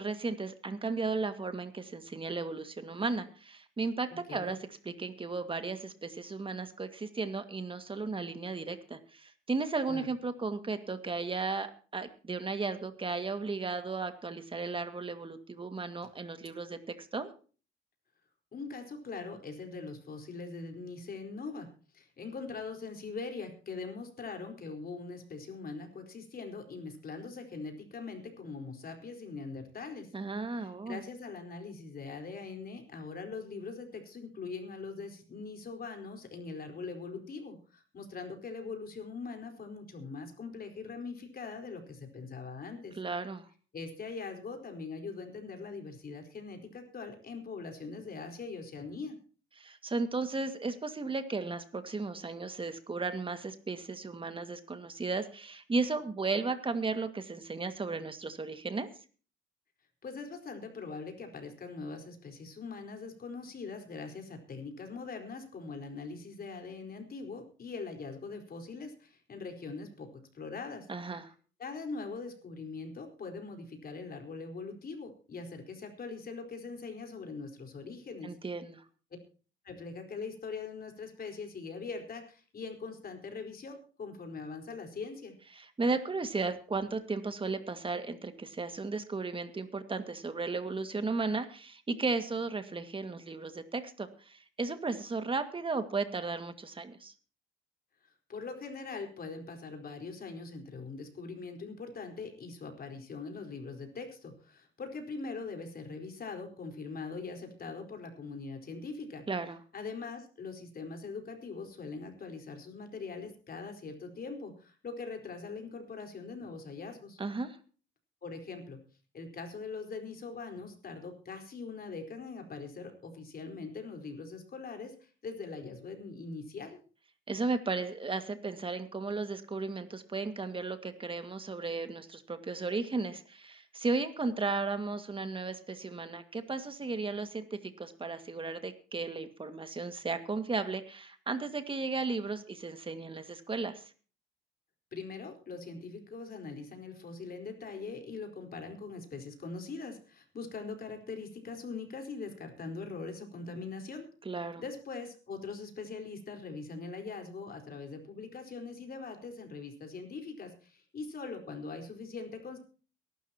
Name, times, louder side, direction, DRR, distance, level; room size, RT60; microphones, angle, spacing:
voice 1, 0.0-4.6 4.9-17.3 30.1-31.0 43.0-43.5 49.6-58.9 70.9-71.3 78.2-78.8 85.5-97.1 109.3-109.6 117.2-117.6 127.3-143.8 154.3-154.6, right 3 dB, 25° right, 9 dB, 2.0 m, -35 dB
voice 2, 18.5-21.7 21.9-30.1 30.5-43.0 43.7-49.2 60.0-70.9 71.6-78.3 79.6-85.3 98.0-109.2 109.7-117.2 118.2-118.8 119.1-126.8 144.9-154.1 154.4-162.6, left 4 dB, 50° left, 4 dB, 4.5 m, -42 dB
23.0 x 12.5 x 2.9 m, 0.38 s
cardioid pair, 90°, 20 cm